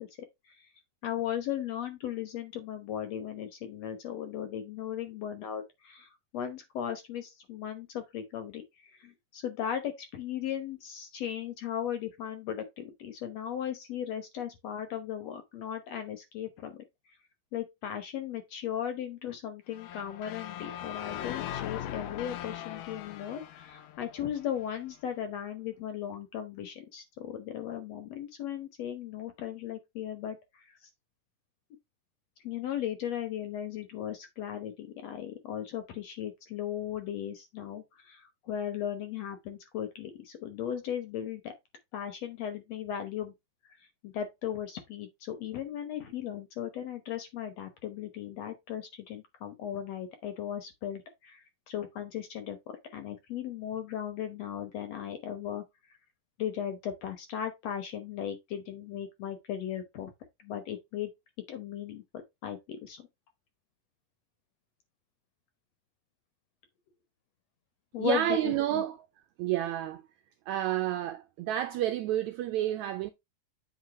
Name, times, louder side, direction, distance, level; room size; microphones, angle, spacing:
voice 1, 1.0-16.8 17.5-30.7 32.4-41.5 41.9-43.3 43.7-43.8 44.0-52.6 52.9-55.6 56.4-60.1 60.4-61.1 61.5-62.0 62.4-63.1 67.9-68.8, left 10 dB, 65° left, 1.9 m, -37 dB
sound 1, 19.7-24.8, left 11 dB, 80° left, 2.4 m, -40 dB
voice 2, 68.0-69.0 69.4-70.0 70.5-73.1, right 12 dB, 80° right, 1.7 m, -30 dB
8.1 x 3.7 x 4.6 m
omnidirectional pair, 3.9 m